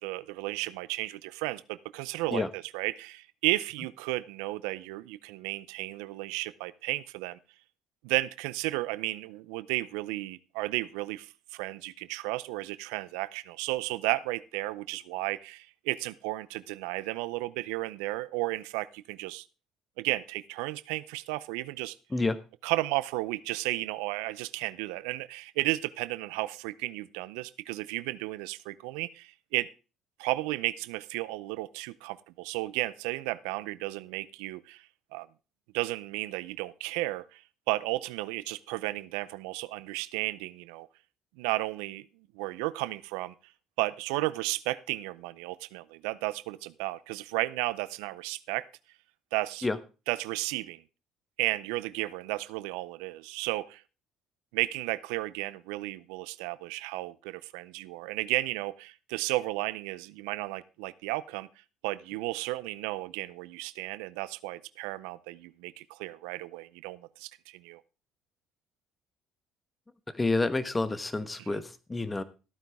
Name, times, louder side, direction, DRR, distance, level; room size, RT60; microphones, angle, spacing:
voice 1, 0.0-7.4 8.0-19.5 20.0-21.9 22.6-29.7 30.2-34.8 35.1-35.3 35.7-37.4 37.7-40.9 41.4-42.1 42.3-43.3 43.8-48.7 49.3-49.7 50.1-50.8 51.4-53.8 54.5-61.5 61.8-67.8 71.5-71.6, right 19 dB, 85° right, 17 dB, 0.5 m, -33 dB
voice 2, 70.1-72.2, left 3 dB, 20° left, 12 dB, 1.2 m, -29 dB
14.0 x 9.1 x 3.5 m, 0.32 s
supercardioid pair, 70°, 0 cm